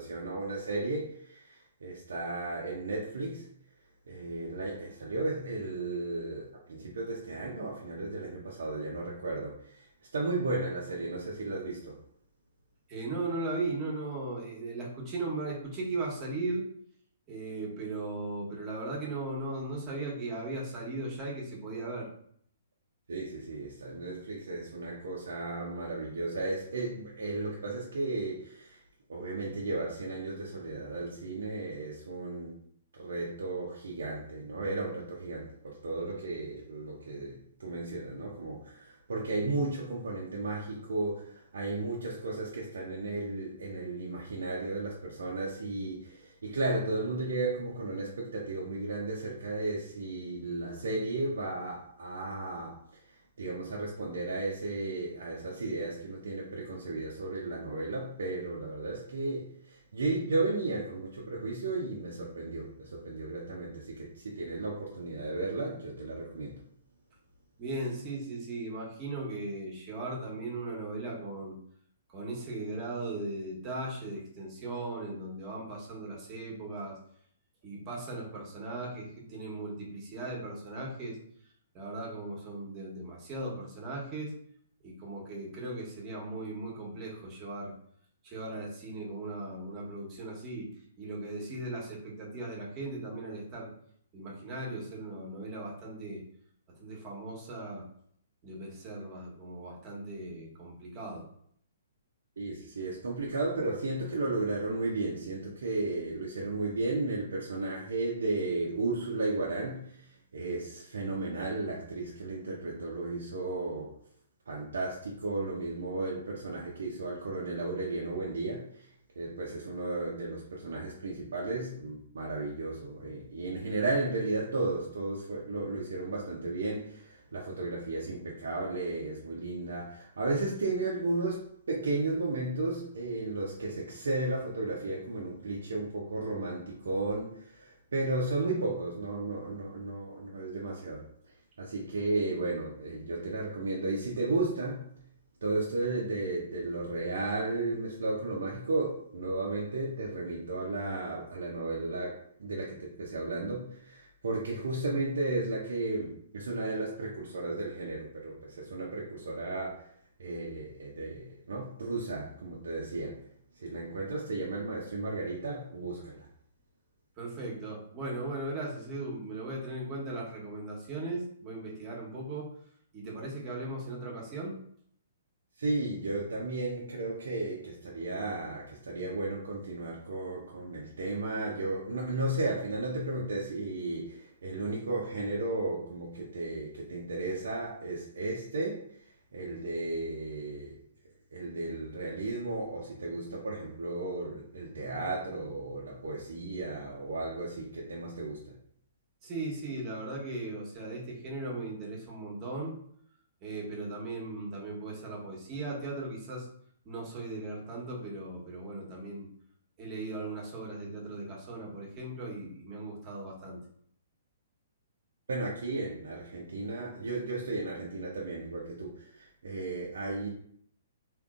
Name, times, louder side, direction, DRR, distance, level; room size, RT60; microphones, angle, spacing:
voice 1, 0.0-3.5 4.1-9.9 10.1-12.0 23.1-28.8 29.1-32.5 32.9-52.8 53.1-66.6 102.4-110.0 110.3-113.9 114.5-118.9 119.2-141.0 141.6-144.9 145.4-159.9 160.2-163.2 163.6-166.3 175.6-188.8 189.3-190.8 191.3-198.5 215.3-220.3, right 2 dB, 80° right, -3 dB, 0.6 m, -34 dB
voice 2, 12.9-16.6 17.3-22.1 67.6-71.6 72.1-77.0 77.6-81.2 81.7-84.3 84.8-87.7 88.2-90.7 91.0-93.7 94.1-96.2 96.7-97.9 98.4-101.3 167.2-172.5 172.9-174.6 199.2-202.7 203.4-206.5 206.8-209.3 209.8-213.6, right 2 dB, 30° right, -2 dB, 1.1 m, -37 dB
3.7 x 2.6 x 2.4 m, 0.65 s
hypercardioid pair, 130°, 0 cm